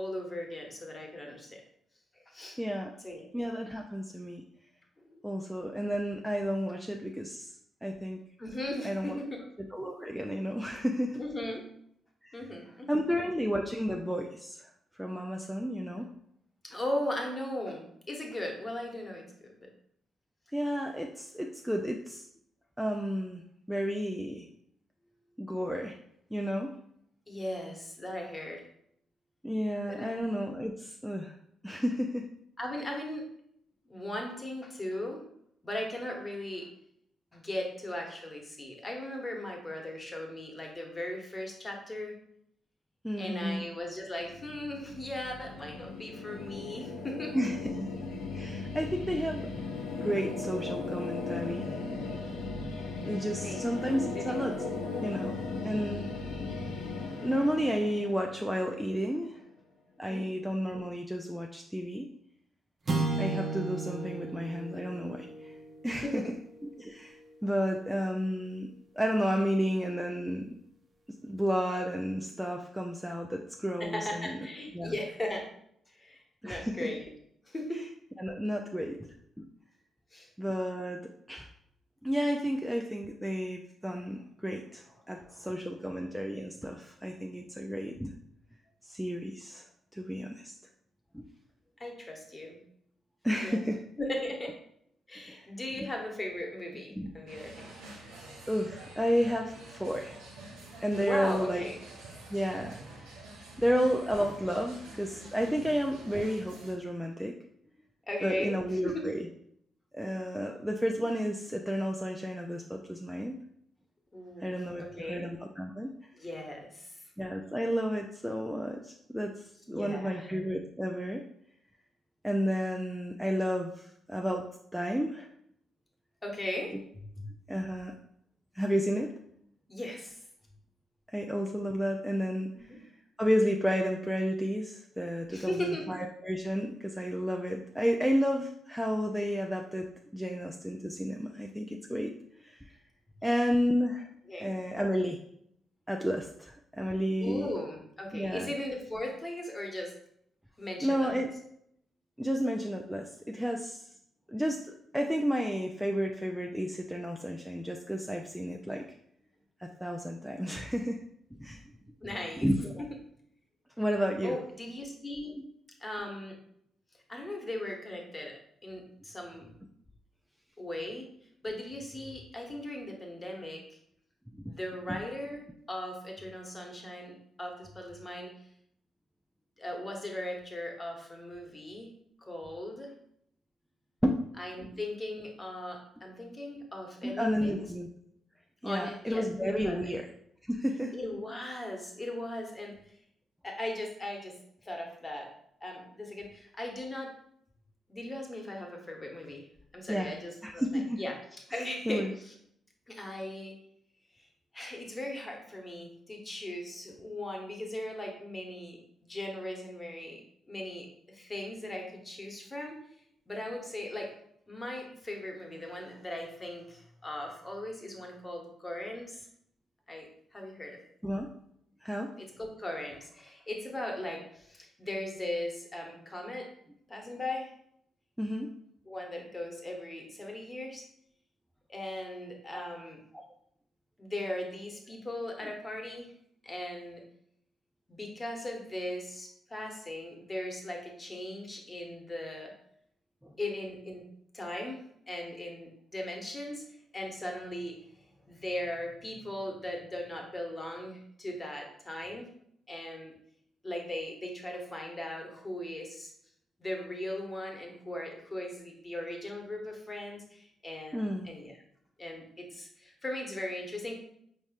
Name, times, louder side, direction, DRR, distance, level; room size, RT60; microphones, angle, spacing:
voice 1, 0.0-1.6 2.1-2.6 3.0-3.2 5.0-5.2 8.4-9.4 11.2-11.6 12.3-13.3 16.6-19.7 27.3-28.6 29.9-30.3 32.6-33.3 33.9-35.2 35.6-36.7 37.3-42.2 43.2-47.4 53.4-53.6 54.1-54.2 60.1-60.3 66.0-66.3 73.8-75.5 75.9-77.1 77.4-77.9 80.1-80.3 85.1-85.4 91.8-92.6 93.4-93.6 94.0-94.5 95.1-97.8 100.9-101.8 108.1-109.1 114.1-114.5 114.8-115.3 116.2-117.0 119.7-120.3 126.2-127.3 129.7-130.2 132.5-132.8 135.3-136.0 143.2-143.5 144.3-144.5 147.2-149.9 150.6-151.1 162.0-162.9 164.2-165.4 165.8-166.4 167.1-169.5 170.6-171.1 171.4-173.8 174.5-178.3 179.6-181.9 182.2-182.9 184.4-187.6 188.6-189.8 190.9-192.9 193.4-195.3 195.6-197.1 197.9-199.4 199.7-202.3 202.9-203.5 204.5-210.2 210.5-212.8 213.3-214.1 214.5-219.3 219.9-220.8 222.2-226.5 226.9-227.5 228.9-230.8 231.7-233.0 234.0-236.1 236.4-237.0 237.9-242.5 243.4-244.0 244.3-244.8 245.1-246.7 246.9-247.8 248.3-252.3 252.7-253.1 253.6-256.1 256.6-261.6 262.0-263.9, left 1 dB, 25° left, 1 dB, 1.2 m, -38 dB
voice 2, 2.6-2.9 3.3-4.4 5.2-7.5 7.8-8.2 8.8-9.2 9.7-11.2 12.2-12.4 12.9-14.6 15.0-16.1 20.5-22.2 22.8-23.4 23.7-24.5 25.4-26.0 26.3-26.7 29.4-31.3 31.6-32.2 43.0-43.6 47.3-47.9 48.3-49.5 50.0-51.8 53.1-54.5 55.0-55.3 55.6-56.1 57.2-59.4 60.0-62.1 63.2-65.5 65.8-66.2 66.8-68.7 68.9-70.4 71.2-74.4 74.7-74.9 76.4-76.9 78.2-79.0 79.4-79.5 80.4-81.0 81.3-81.5 82.0-88.1 88.9-89.7 89.9-90.5 91.1-91.3 93.2-93.8 95.3-95.5 95.8-95.9 96.9-97.1 98.5-100.2 100.8-101.6 102.3-103.1 103.6-107.3 108.2-109.2 109.9-113.4 114.4-115.9 117.2-121.2 122.2-124.4 124.7-125.3 127.5-127.9 128.5-129.1 131.1-132.5 133.2-139.9 140.1-142.6 143.2-144.1 144.4-145.2 145.9-147.5 148.1-148.5 150.8-151.3 152.2-153.9 154.3-158.8 159.6-161.0 161.4-161.6 162.4-162.8 163.8-164.3 174.3-174.6 174.9-175.0 184.0-184.2 187.0-187.9 188.6-190.1 190.5-190.9 199.9-200.1 200.4-201.0 201.5-202.1 221.0-221.3 221.8-222.1 228.2-228.5 232.5-232.6 243.2-243.3 260.9-261.3, equal, 5° right, 2 dB, 0.4 m, -32 dB
sound 1, 44.2-59.2, left 3 dB, 70° left, 0.6 m, -37 dB
sound 2, 62.9-67.3, right 3 dB, 40° right, 0.8 m, -35 dB
sound 3, 97.3-106.7, right 2 dB, 75° right, 0.8 m, -48 dB
5.1 x 3.3 x 2.4 m, 0.69 s
figure-of-eight pair, 40°, 0 cm